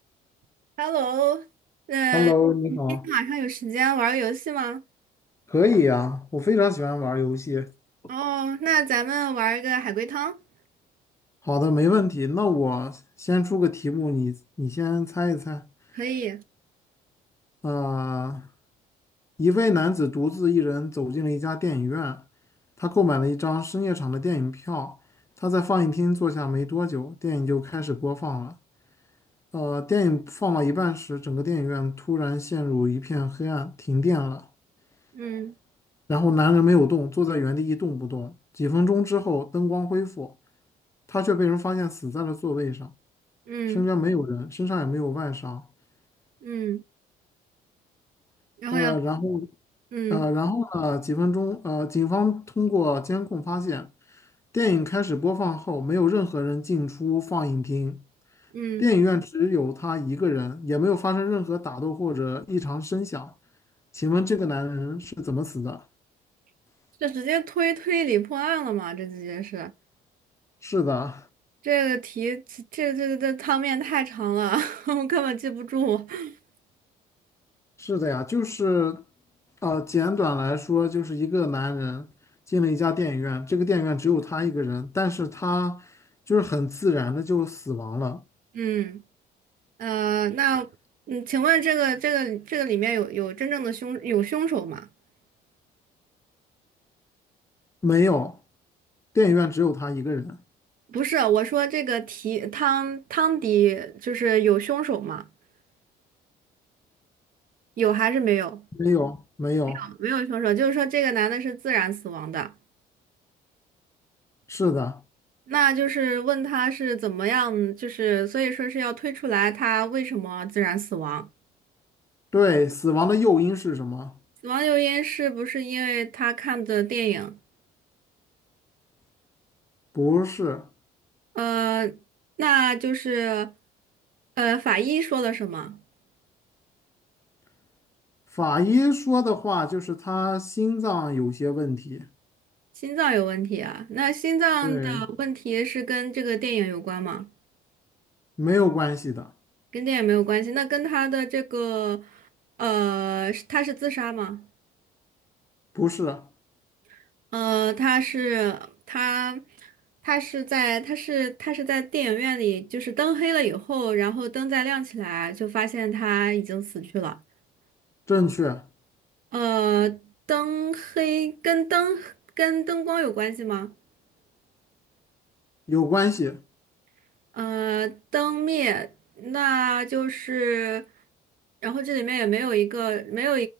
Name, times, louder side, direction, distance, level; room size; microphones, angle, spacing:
voice 1, 0.8-1.4 1.9-2.3 2.7-2.8 3.0-4.8 8.1-10.4 15.9-16.4 35.1-35.5 43.5-43.8 46.4-46.8 48.6-49.0 49.9-50.3 58.5-58.9 67.0-69.7 71.6-76.3 88.5-89.0 89.8-90.7 91.1-94.9 100.9-105.3 107.8-108.6 109.7-112.5 115.5-121.3 124.4-127.4 131.3-132.0 132.4-133.5 134.4-135.8 142.8-147.3 149.7-152.1 152.6-154.5 157.3-159.7 160.0-167.2 169.3-170.0 170.3-173.7 177.3-178.9 179.2-180.8 181.6-183.5, right 9 dB, 55° right, 0.7 m, -25 dB
voice 2, 2.1-3.1 5.5-7.7 11.4-15.6 17.6-18.5 19.4-22.2 22.8-25.0 25.4-28.6 29.5-34.4 36.1-40.3 41.1-42.9 43.7-45.6 48.7-49.5 50.1-53.9 54.5-58.0 58.8-63.3 63.9-65.8 70.6-71.2 77.8-79.0 79.6-82.0 82.5-85.8 86.3-88.2 97.8-98.4 99.1-100.4 108.8-109.9 114.5-115.0 122.3-124.1 129.9-130.6 138.3-142.1 144.6-145.0 148.4-149.3 155.8-156.2 168.1-168.6 175.7-176.4, left 4 dB, 15° left, 0.4 m, -24 dB
5.1 x 2.2 x 4.4 m
cardioid pair, 110°, 17 cm